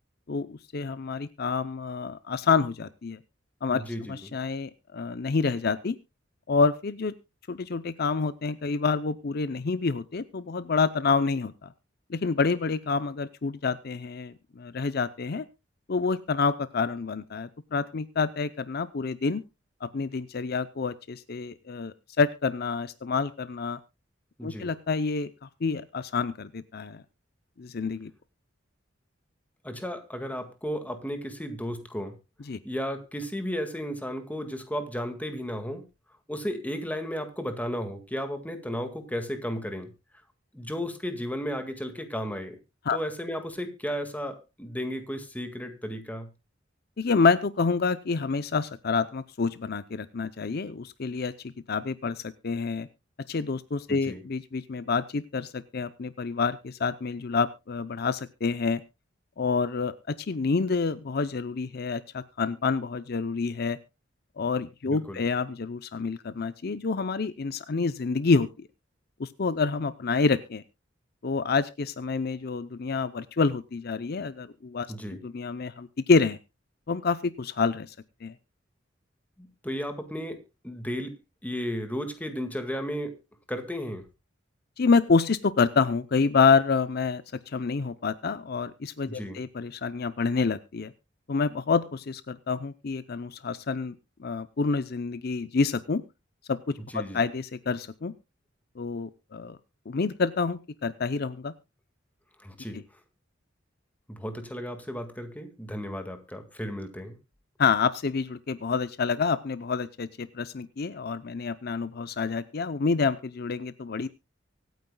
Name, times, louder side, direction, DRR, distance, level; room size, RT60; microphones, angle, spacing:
voice 1, 0.3-3.2 3.6-3.8 4.1-6.0 6.5-7.1 7.5-11.7 12.1-15.4 15.9-19.4 19.8-23.8 24.4-25.3 25.6-27.0 27.6-28.1 32.5-32.6 42.9-43.0 47.0-52.9 53.3-58.8 59.4-63.8 64.4-68.7 69.2-70.6 71.2-74.9 75.2-76.4 76.9-77.9 78.2-78.3 84.8-90.9 91.3-96.0 96.5-98.1 98.8-99.6 99.9-101.5 102.7-102.8 107.6-114.1, left 4 dB, 55° left, 15 dB, 0.6 m, -28 dB
voice 2, 3.7-4.3 24.4-24.7 29.6-32.1 32.6-35.8 36.3-39.9 40.5-42.6 42.9-46.3 53.9-54.2 64.9-65.2 74.9-75.2 79.4-81.2 81.4-83.1 83.5-84.0 89.1-89.4 96.9-97.2 102.4-102.8 104.1-107.2, equal, 10° left, 8 dB, 1.8 m, -34 dB
24.5 x 9.4 x 2.2 m, 0.26 s
head